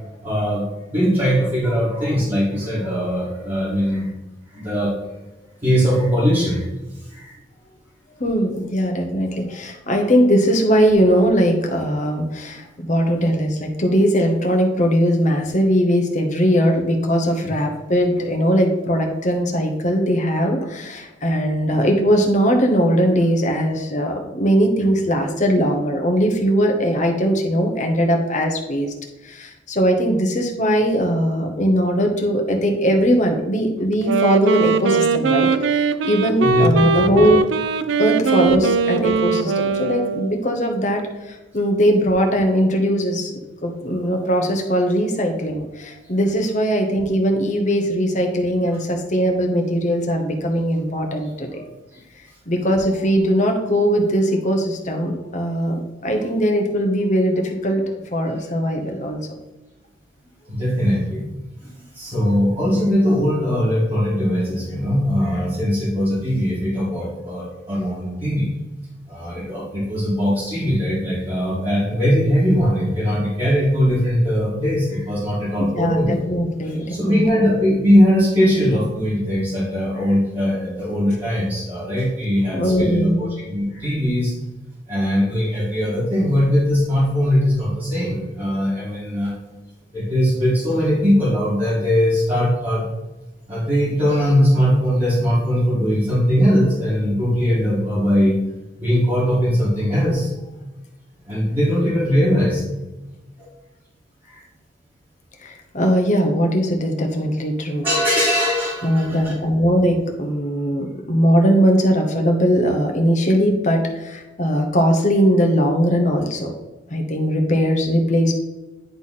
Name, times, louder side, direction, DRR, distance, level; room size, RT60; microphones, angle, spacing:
voice 1, 0.2-4.1 4.5-4.9 5.6-6.7 7.1-7.3 36.4-37.0 51.9-52.0 60.5-61.3 61.6-68.5 69.1-76.2 76.9-84.3 84.9-89.3 89.9-92.8 93.5-98.4 98.8-100.3 101.2-102.6 103.4-103.5 104.2-104.4 107.8-109.3, equal, 30° right, -9 dB, 2.2 m, -20 dB
voice 2, 8.2-28.9 29.2-37.4 38.0-41.0 41.3-43.3 43.6-51.7 52.5-59.2 75.8-77.2 82.5-83.3 105.4-107.9 108.8-116.5 116.9-118.3, equal, 40° left, 3 dB, 1.2 m, -20 dB
Wind instrument woodwind instrument, 33.9-40.5, right 4 dB, 90° right, 0.4 m, -20 dB
10.5 x 3.5 x 4.2 m, 1.1 s
head